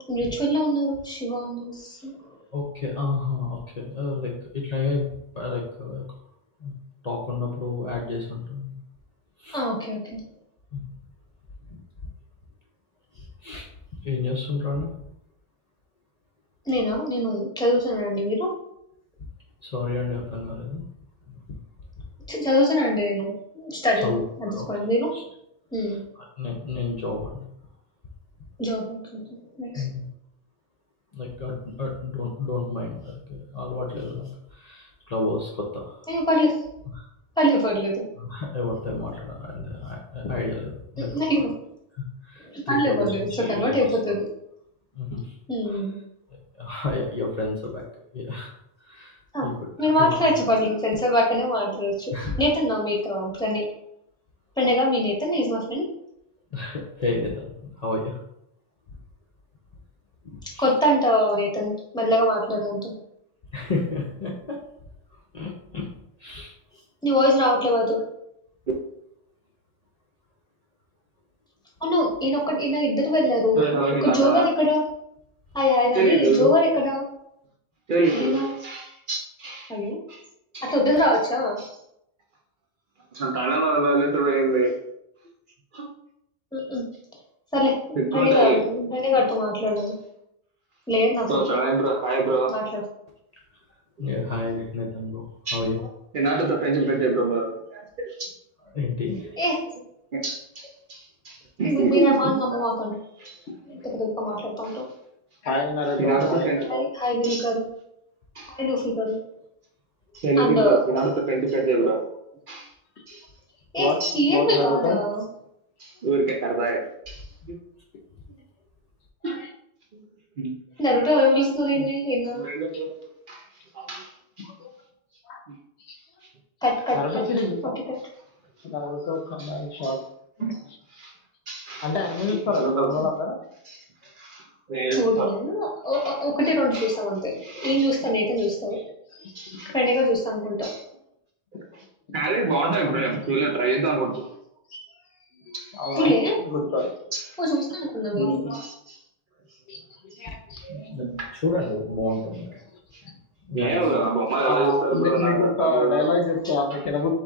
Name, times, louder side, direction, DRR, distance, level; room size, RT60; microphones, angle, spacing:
voice 1, 0.0-2.1 9.5-10.2 16.7-18.5 22.3-25.1 25.7-26.0 28.6-29.2 29.6-29.8 36.1-36.6 37.4-38.0 41.0-41.5 42.5-44.3 45.5-46.0 49.3-49.5 49.8-53.7 54.6-55.9 60.6-62.9 67.0-68.0 71.8-74.9 75.5-77.0 78.1-78.5 79.7-80.0 80.6-81.6 86.5-86.8 87.5-87.7 88.1-89.9 90.9-91.4 92.5-92.8 99.4-99.6 101.6-103.0 103.7-104.9 106.7-107.6 108.5-109.2 110.4-110.8 113.7-115.2 120.8-122.5 126.6-127.2 127.6-127.7 134.9-137.3 137.6-138.8 139.7-140.7 146.0-146.4 147.4-148.5 153.9-154.1, left 1 dB, 5° left, -2 dB, 1.0 m, -23 dB
voice 2, 2.5-5.1 5.4-6.0 6.6-6.7 7.0-8.7 9.4-9.6 10.7-10.8 11.7-11.8 13.2-13.7 14.0-14.9 19.6-20.8 24.0-24.2 24.5-24.7 25.1-25.2 26.4-27.4 29.8-30.1 31.1-34.3 34.6-35.9 36.9-37.0 38.2-41.2 42.3-43.9 45.0-45.2 45.7-45.8 46.6-47.8 48.1-48.5 48.9-49.5 50.0-50.1 52.1-52.4 56.5-57.5 57.8-58.2 60.5-60.6 63.5-64.6 65.3-65.9 66.2-66.5 94.0-95.2 95.5-95.8 98.7-99.3 150.9-151.0 151.3-152.5 153.5-153.8, left 3 dB, 45° left, -2 dB, 0.6 m, -30 dB
voice 3, 73.5-74.4 75.9-76.5 77.9-79.7 80.1-80.2 80.5-80.7 81.6-81.7 83.1-84.8 85.7-85.9 88.0-88.6 91.3-92.5 94.0-94.1 94.5-94.6 95.5-95.6 96.1-98.3 100.1-102.6 103.2-103.4 104.6-104.8 106.0-106.6 107.2-107.4 108.4-108.5 110.1-112.0 112.5-112.7 113.1-113.3 114.0-114.2 115.8-117.6 119.2-119.4 119.9-120.0 120.4-120.5 121.3-121.7 122.3-122.9 123.3-123.4 123.7-124.1 124.4-124.5 129.4-129.5 129.8-130.0 130.4-130.6 130.9-131.1 131.5-133.0 133.7-133.8 134.2-135.3 136.7-136.9 137.4-137.9 138.4-138.5 139.3-139.7 140.6-140.8 141.5-141.6 142.1-144.3 145.5-145.7 147.1-147.2 148.1-149.0 150.7-151.4 153.5-156.1 156.7-156.8, right 3 dB, 55° right, 0 dB, 0.7 m, -25 dB
voice 4, 105.4-106.8 110.9-111.0 113.8-115.0 119.2-119.5 121.7-121.9 124.4-124.7 125.3-125.4 125.9-126.0 126.9-127.8 128.6-130.0 131.8-133.4 139.2-139.7 142.8-143.2 144.7-144.8 145.5-146.1 146.4-146.9 148.2-148.7 149.7-150.8 154.4-157.1, left 3 dB, 70° left, 3 dB, 0.9 m, -27 dB
4.2 x 3.0 x 3.5 m, 0.76 s
omnidirectional pair, 1.2 m